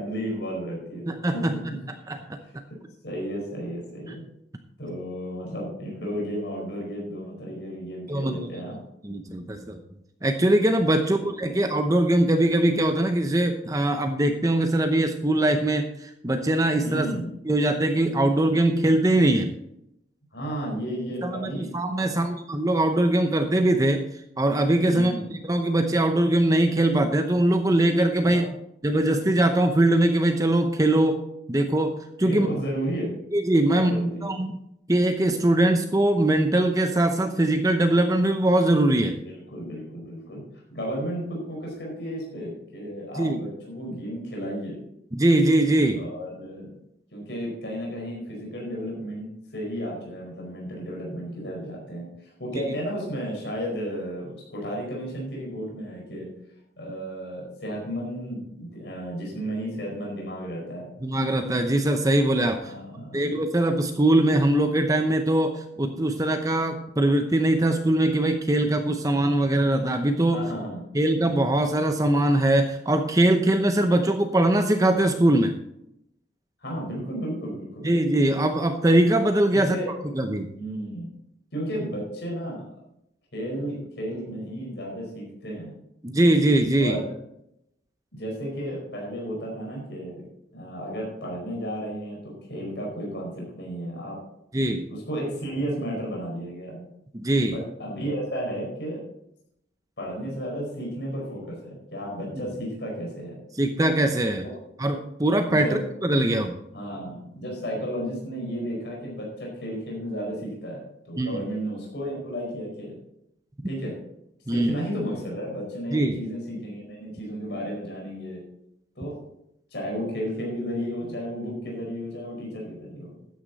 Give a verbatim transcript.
नहीं इन्वॉल्व रहती है। सही है, सही है, सही है। तो मतलब इंडोर गेम, आउटडोर गेम दोनों तरीके के गेम खेल दोनों लेते हैं आप। चलता है सब। एक्चुअली क्या ना, बच्चों को लेके आउटडोर गेम कभी कभी क्या होता है ना कि जैसे अ, आप देखते होंगे सर, अभी स्कूल लाइफ में बच्चे ना इस तरह हम्म, से हो जाते हैं कि आउटडोर गेम खेलते ही नहीं है। हाँ, ये ये समय में अभी। तो शाम में शाम को हम लोग आउटडोर गेम करते भी थे, और अभी के समय में हम्म, देख रहा हूँ कि बच्चे आउटडोर गेम नहीं खेल पाते हैं, तो उन लोग को लेकर के भाई हाँ, जबरदस्ती जाता हूँ फील्ड में कि भाई चलो खेलो, देखो। क्योंकि ये बहुत जरूरी है, जी जी, मैं बहुत जरूरी मानता है। हूँ कि एक स्टूडेंट्स को मेंटल के साथ साथ फिजिकल डेवलपमेंट भी बहुत जरूरी है। बिल्कुल, बिल्कुल, बिल्कुल। गवर्नमेंट फोकस करती है इस पे कि जी आप बच्चों को गेम खिलाइए। जी जी जी और क्योंकि कहीं ना कहीं फिजिकल डेवलपमेंट से ही आप जो है मतलब मेंटल डेवलपमेंट की तरफ जाते हैं। वो कहते हैं जी ना उसमें शायद अ, उस कोठारी कमीशन की रिपोर्ट में है कि अ, सेहतमंद अ, जिस्म में ही सेहतमंद दिमाग रहता है। दिमाग रहता है। जी सर, सही बोले आप। देख लो हाँ, सर, अब स्कूल में हम लोग के टाइम में तो उस, उस तरह का प्रवृत्ति नहीं था स्कूल में कि भाई खेल का कुछ सामान वगैरह रहता। अभी तो हाँ, खेल का बहुत सारा सामान है, और खेल खेल में सर बच्चों को पढ़ना सिखाते हैं स्कूल में। हाँ, बिल्कुल, बिल्कुल, बिल्कुल। जी जी, अब अब तरीका बदल गया सर क्योंकि पढ़ने का भी। हम्म क्योंकि बच्चे ना खेल खेल में ही ज्यादा सीखते हैं। जी जी जी और जैसे कि पहले होता था ना कि अ, अगर पढ़ने जा रहे हैं तो खेल का कोई कॉन्सेप्ट नहीं है, आप जी उसको एक सीरियस मैटर बना दिया गया। जी बट अभी ऐसा है कि पढ़ने से ज्यादा सीखने पर फोकस है कि आप बच्चा सीखता कैसे है। सीखता कैसे है, तो और पूरा पैटर्न जब बदल गया हो। हाँ, जब साइकोलॉजिस्ट ने ये देखा कि बच्चा खेल खेल में ज्यादा सीखता है तो हम्म गवर्नमेंट ने उसको एम्प्लॉय किया कि ठीक है, सीखना हम्म ही तो मकसद है, बच्चे नई जी नई चीजें सीखेंगे, नई नई चीजों के बारे में जानेंगे। तो चाहे वो खेल खेल के जरिए हो, चाहे वो बुक के जरिए हो, चाहे वो टीचर के जरिए हो।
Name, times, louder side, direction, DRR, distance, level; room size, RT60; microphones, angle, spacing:
voice 1, 0.0-1.1 1.3-1.4 2.7-2.8 3.0-4.2 4.8-8.8 10.9-11.7 16.8-17.3 20.3-22.2 24.9-25.3 28.2-28.4 32.2-33.2 33.7-34.3 39.2-40.4 40.7-44.8 45.9-46.7 47.1-49.3 49.5-52.1 52.4-56.3 56.8-60.9 62.6-63.3 70.3-70.8 76.6-77.9 79.5-79.9 80.5-81.1 81.5-82.6 83.3-85.7 86.8-87.1 88.1-90.2 90.5-94.2 94.9-96.8 97.5-99.0 100.0-103.4 104.4-104.5 105.5-105.8 106.7-112.9 113.6-113.9 114.5-118.4 119.0-119.1 119.7-123.2, equal, 70° left, -2 dB, 4.7 m, -33 dB
voice 2, 1.1-1.5 2.1-2.2 8.1-8.4 9.0-9.8 10.2-17.1 17.4-19.5 21.2-28.4 28.8-32.5 33.3-34.6 34.9-39.2 43.1-43.4 45.1-46.0 61.0-62.7 63.1-70.4 70.9-75.5 77.8-80.5 86.0-87.0 94.5-94.9 97.1-97.6 103.5-104.4 104.8-106.5 111.2-111.4 114.5-114.7 115.9-116.2, right 1 dB, 20° right, 6 dB, 0.7 m, -22 dB
13.0 x 9.5 x 4.1 m, 0.79 s
head